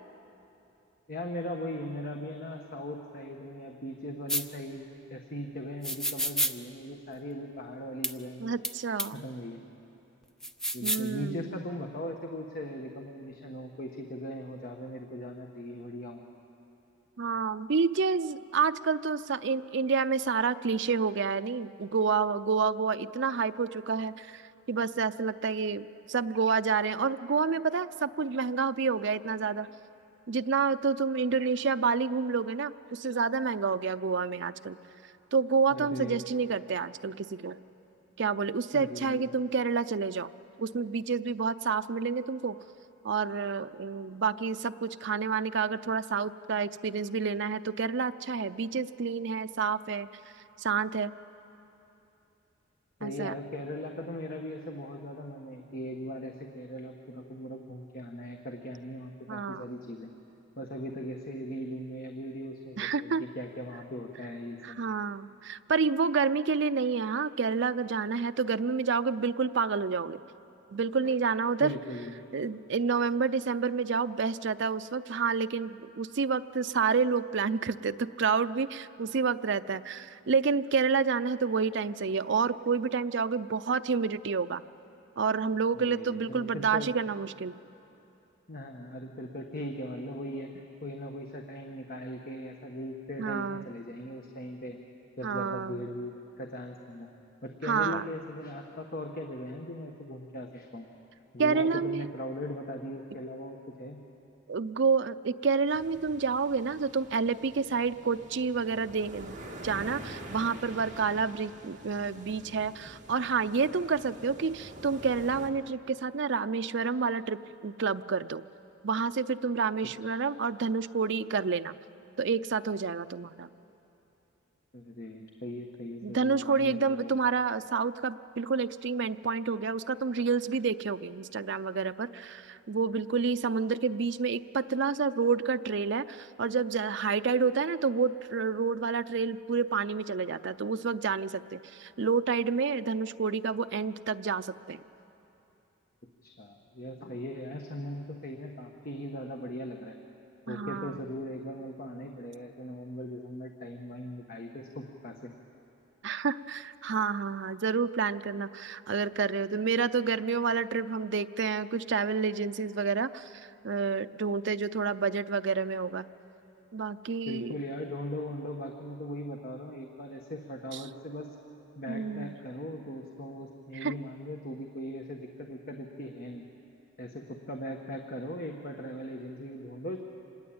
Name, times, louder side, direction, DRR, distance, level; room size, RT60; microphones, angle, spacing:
voice 1, 1.1-8.5 9.1-9.6 10.7-16.3 35.7-36.3 38.7-39.3 53.0-60.1 60.6-64.8 71.0-71.1 71.6-72.2 85.7-86.9 88.5-94.8 95.2-97.1 97.4-100.9 101.3-104.0 124.7-127.2 146.2-150.0 150.5-155.3 167.3-171.4 171.8-176.4 177.0-180.0, equal, 50° left, 2 dB, 1.4 m, -39 dB
sound 1, 4.3-4.4 5.8-6.5 8.0-8.1 8.6-8.7 9.0-9.1 10.4-11.1, equal, 5° left, 0.7 m, -29 dB
voice 2, 8.4-9.2 10.8-11.6 17.2-24.4 24.7-29.7 30.3-34.8 35.3-37.6 38.2-40.3 40.6-42.6 43.0-50.1 50.6-51.1 53.0-53.4 59.3-59.6 62.8-63.2 64.6-70.2 70.7-71.8 72.3-84.6 85.2-87.5 93.2-93.7 95.2-95.8 97.6-98.0 101.4-102.1 104.5-109.4 109.6-118.4 118.8-121.7 122.2-123.5 126.0-144.8 150.5-151.0 156.0-163.3 163.6-166.1 166.7-167.5 171.9-172.3 173.8-173.9, right 5 dB, 65° right, 11 dB, 0.5 m, -29 dB
sound 2, 105.7-115.5, right 1 dB, 40° right, 2.4 m, -46 dB
26.0 x 20.5 x 8.8 m, 2.9 s
head